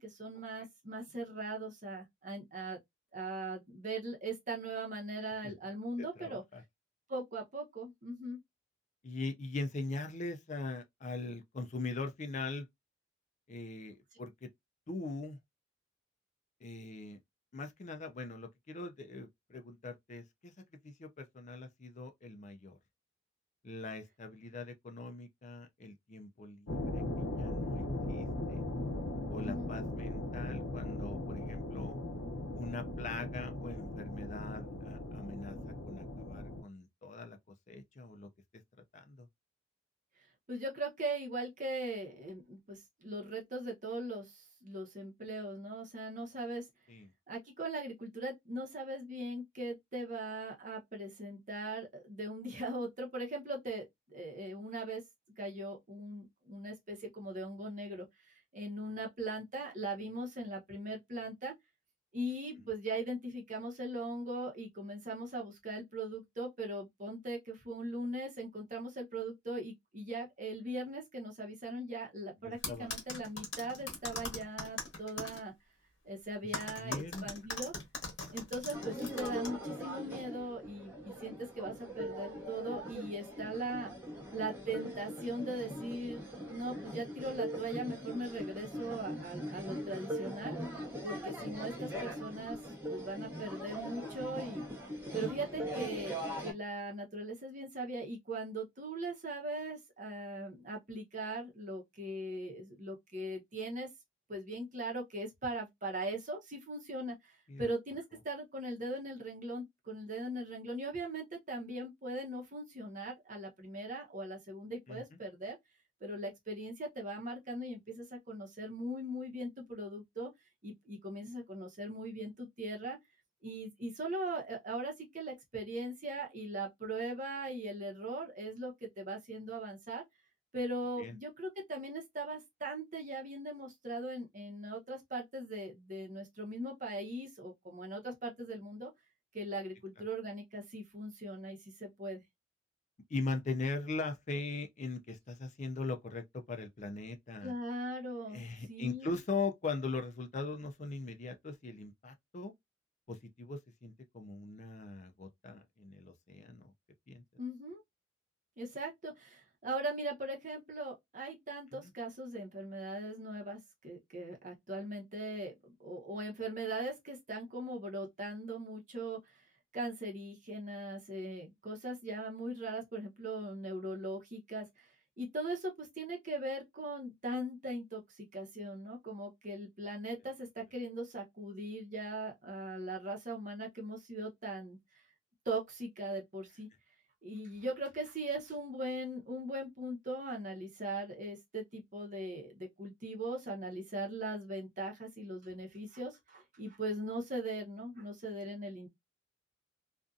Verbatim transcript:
que son más, más cerrados a, a, a, a ver esta nueva manera al, al De mundo, pero trabajar. poco a poco. Ujú. Y y enseñarles a al consumidor final, eh, Sí. porque tú eh, más que nada, bueno, lo que quiero de preguntarte es, ¿qué sacrificio personal ha sido el mayor? ¿La estabilidad económica, el tiempo libre que ya no existe, o la paz Ujú. mental cuando, por ejemplo, una plaga o enfermedad a amenaza con acabar con toda la cosecha o lo que estés tratando? Pues, yo creo que igual que, em, pues, los retos de todos los los empleos, ¿no? O sea, no sabes Sí. aquí con la agricultura no sabes bien qué te va a presentar de un día a otro. Por ejemplo, te eh eh, una vez cayó un una especie como de hongo negro en una planta, la vimos en la primer planta y, Mm. pues, ya identificamos el hongo y comenzamos a buscar el producto, pero ponte que fue un lunes, encontramos el producto y y ya el viernes que nos avisaron ya la Ya estaba. prácticamente la mitad estaba ya toda, eh, se ¿En había serio? expandido. Entonces, pues sí te da muchísimo miedo y y sientes que vas a perder todo, y está la la tentación de decir: "No, pues ya tiro la toalla, mejor me regreso a al a lo tradicional, porque si no estas personas, pues, van a perder mucho", y pero fíjate que que la naturaleza es bien sabia, y cuando tú le sabes, ah, aplicar lo que lo que tienes, pues, bien claro que es para para eso, sí funciona, pero tienes que Cierto. estar con el dedo en el renglón con el dedo en el renglón. Y obviamente también puede no funcionar a la primera o a la segunda y puedes Ujú. perder, pero la experiencia te va marcando y empiezas a conocer muy, muy bien tu producto y y comienzas a conocer muy bien tu tierra. Y y solo, eh, ahora sí que la experiencia y la prueba y el error es lo que te va haciendo avanzar, pero Bien. yo creo que también está bastante ya bien demostrado en en otras partes de de nuestro mismo país o como en otras partes del mundo, que la Sí, claro. agricultura orgánica sí funciona y sí se puede. Y mantener la fe en que estás haciendo lo correcto para el planeta, Claro, eh, sí. incluso cuando los resultados no son inmediatos y el impacto positivo se siente como una gota en el océano, ¿qué piensas? Ujú. Exacto. Ahora mira, por ejemplo, hay tantos Ujú. casos de enfermedades nuevas que que actualmente o o enfermedades que están como brotando mucho, cancerígenas, eh, cosas ya muy raras, por ejemplo, neurológicas, y todo eso, pues, tiene que ver con tanta intoxicación, ¿no? Como que el planeta Es se está correcto. queriendo sacudir ya a la raza humana que hemos sido tan tóxica de por sí. Y yo creo que sí es un buen un buen punto analizar este tipo de de cultivos, analizar las ventajas y los beneficios y, pues, no ceder, ¿no? No ceder en el in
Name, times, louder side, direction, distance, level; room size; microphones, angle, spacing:
voice 1, 0.0-2.8 3.1-6.4 7.1-8.4 29.4-29.7 40.5-46.6 47.3-55.0 55.4-61.5 62.1-75.5 76.0-77.7 78.3-83.9 84.3-90.6 91.0-92.6 92.9-94.6 95.1-103.9 104.3-115.6 116.0-120.3 120.6-123.0 123.4-130.0 130.5-138.9 139.3-142.2 147.4-148.4 148.7-149.2 157.4-157.8 158.6-165.5 165.8-169.3 169.7-174.9 175.2-184.8 185.4-186.7 187.2-198.9, right 1 dB, 40° right, 0.9 m, -40 dB
voice 2, 6.2-6.6 9.0-12.7 13.5-14.5 14.9-15.4 16.6-17.2 17.5-20.5 20.8-22.8 23.6-28.6 29.3-32.0 32.5-35.6 35.8-37.4 37.7-38.3 38.9-39.3 46.9-47.1 72.5-72.9 76.8-77.3 107.5-107.7 114.9-115.2 131.0-131.1 143.1-147.5 148.3-152.5 153.1-156.7 157.1-157.2 161.8-161.9, left 3 dB, 40° left, 0.4 m, -41 dB
sound 1, 26.7-36.6, left 1 dB, 85° left, 0.7 m, -38 dB
sound 2, 72.6-75.4 76.5-79.5, left 3 dB, 65° left, 1.0 m, -40 dB
sound 3, 78.7-96.5, equal, 10° right, 0.9 m, -41 dB
2.6 x 2.4 x 2.3 m
head